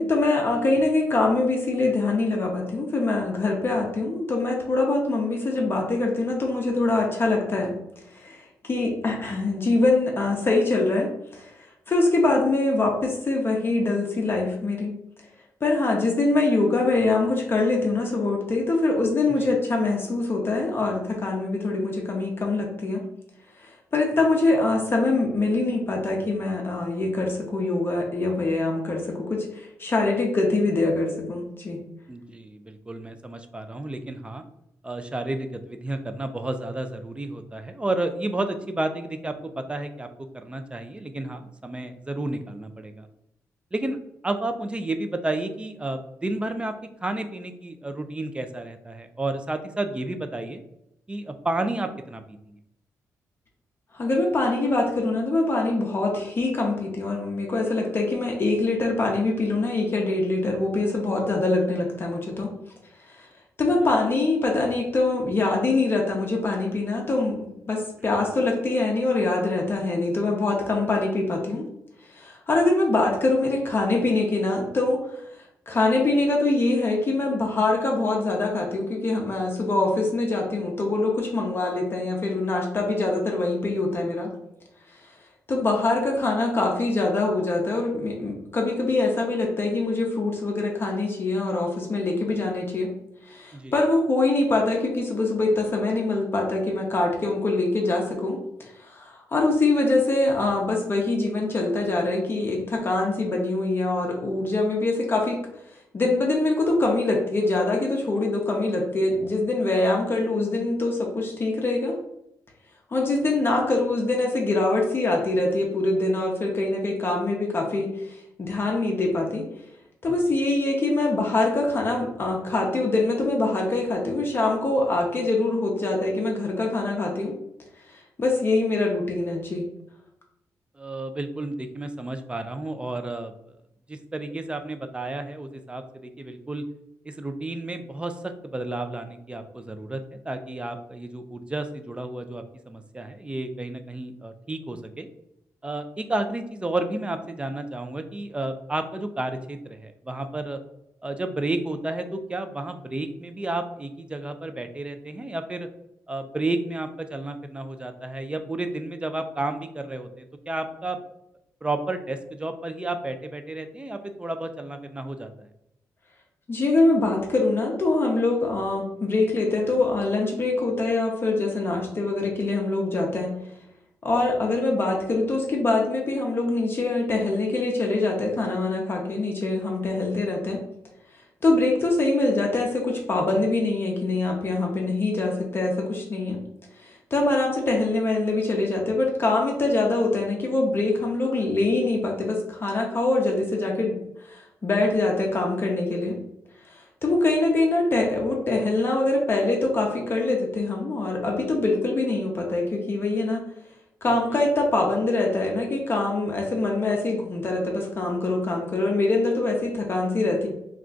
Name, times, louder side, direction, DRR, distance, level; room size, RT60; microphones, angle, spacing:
voice 1, 0.0-7.7 8.1-8.4 8.6-14.9 15.6-23.0 23.6-31.8 53.9-62.5 63.1-63.3 63.6-71.6 72.1-75.2 75.7-84.3 85.5-92.9 93.3-105.4 105.9-112.0 112.9-119.4 120.0-127.3 128.2-129.6 166.5-173.3 174.0-180.6 181.4-186.4 186.8-193.9 194.3-196.1 196.7-203.4 204.0-210.5, left 2 dB, 35° left, 0 dB, 0.6 m, -24 dB
voice 2, 32.1-34.4 34.8-40.1 40.3-43.1 43.7-44.0 44.2-46.7 47.0-50.6 51.1-52.6 93.5-93.7 130.8-133.3 133.9-136.6 137.0-140.0 140.3-145.1 145.6-150.6 151.0-155.7 156.1-161.0 161.6-165.3, right 2 dB, 15° right, 7 dB, 0.3 m, -31 dB
2.3 x 2.3 x 3.7 m, 0.79 s
cardioid pair, 80°, 6 cm